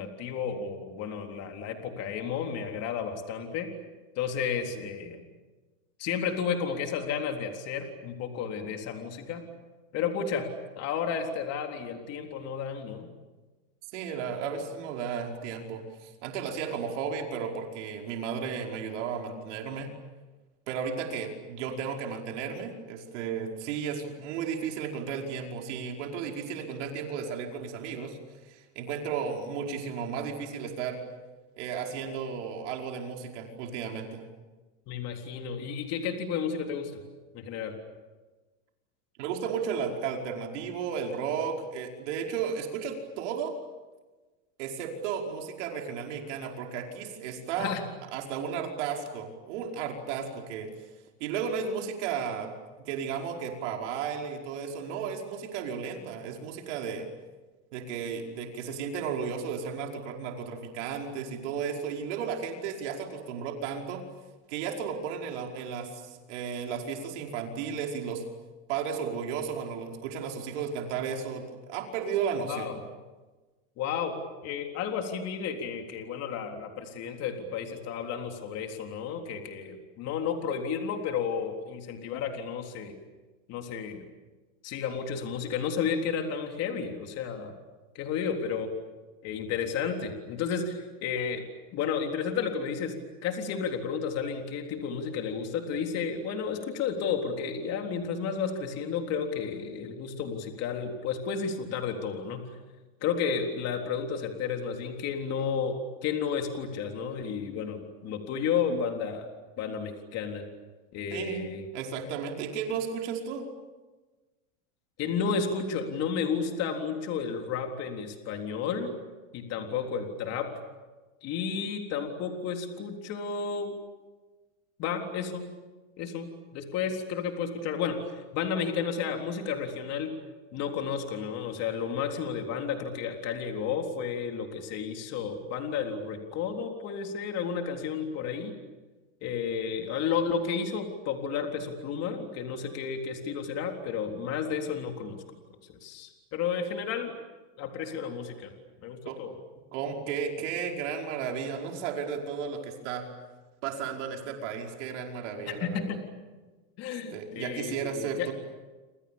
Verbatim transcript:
alternativo o bueno, la, la época emo me agrada bastante. Entonces, eh, siempre tuve como que esas ganas de hacer un poco de, de esa música, pero pucha, ahora esta edad y el tiempo no dan, ¿no? Sí, la- a veces no da el tiempo. Antes lo hacía como hobby, pero porque mi madre me ayudaba a mantenerme. Pero ahorita que yo tengo que mantenerme, este, sí es muy difícil encontrar el tiempo. Si encuentro difícil encontrar el tiempo de salir con mis amigos, encuentro muchísimo más difícil estar eh, haciendo algo de música últimamente. Me imagino. ¿Y, y qué, qué tipo de música te gusta en general? Me gusta mucho el al- alternativo, el rock. Eh, de hecho, escucho todo excepto música regional mexicana, porque aquí está hasta un hartazgo, un hartazgo que... Y luego no es música que digamos que para baile y todo eso, no, es música violenta, es música de, de que, de que se sienten orgullosos de ser narco- narcotraficantes y todo eso, y luego la gente ya se acostumbró tanto que ya esto lo ponen en, la- en las, en las fiestas infantiles y los padres orgullosos cuando escuchan a sus hijos cantar eso, han perdido la noción. Wow. Wow, algo así vi de que, que, bueno, la, la presidenta de tu país estaba hablando sobre eso, ¿no? Que, que no, no prohibirlo, pero incentivar a que no se, no se siga mucho esa música. No sabía que era tan heavy, o sea, qué jodido, pero eh, interesante. Entonces, eh, bueno, interesante lo que me dices. Casi siempre que preguntas a alguien qué tipo de música le gusta, te dice, bueno, escucho de todo, porque ya mientras más vas creciendo, creo que el gusto musical, pues puedes disfrutar de todo, ¿no? Creo que la pregunta certera es más bien qué no, qué no escuchas, ¿no? Y bueno, lo tuyo, banda, banda mexicana. Sí, Eh, exactamente. ¿Y qué no escuchas tú? ¿Qué no escucho? No me gusta mucho el rap en español y tampoco el trap. Y tampoco escucho... Va, eso, eso. Después creo que puedo escuchar, bueno, banda mexicana, o sea, música regional no conozco, ¿no? O sea, lo máximo de banda creo que acá llegó fue lo que se hizo, Banda El Recodo, puede ser, alguna canción por ahí. Eh, lo, lo que hizo popular Peso Pluma, que no sé qué, qué estilo será, pero más de eso no conozco, entonces. Pero en general aprecio la música, me gusta todo. Con qué, qué gran maravilla, no saber de todo lo que está pasando en este país, qué gran maravilla, la verdad. Este, ya quisiera Sí, ser ya, tú.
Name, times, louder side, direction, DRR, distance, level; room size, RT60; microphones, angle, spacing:
voice 1, 0.0-3.7 4.2-5.3 6.0-9.4 9.9-10.5 10.8-13.1 34.9-37.0 37.3-37.7 47.6-47.8 72.5-72.8 73.8-74.2 74.4-82.9 83.5-84.1 84.6-87.5 87.9-88.7 89.2-91.4 91.7-102.5 103.0-109.3 109.6-110.5 110.9-111.7 115.0-118.9 119.3-120.5 121.2-123.7 124.8-125.5 126.0-130.1 130.5-138.6 139.2-145.2 145.8-147.1 147.6-148.5 148.8-149.3 155.5-156.0 156.8-158.3, left 6 dB, 40° left, 4 dB, 3.8 m, -32 dB
voice 2, 13.9-19.9 20.7-28.2 28.4-31.0 31.6-34.2 39.2-43.5 44.6-47.7 48.1-50.7 51.2-52.5 52.8-57.1 57.7-64.0 64.5-68.2 68.7-72.7 111.1-111.4 111.7-113.5 149.1-149.2 149.7-153.1 153.6-156.0 157.1-158.3, right 6 dB, 65° right, 2 dB, 5.3 m, -34 dB
29.5 x 27.0 x 7.2 m, 1.2 s
supercardioid pair, 135°, 38 cm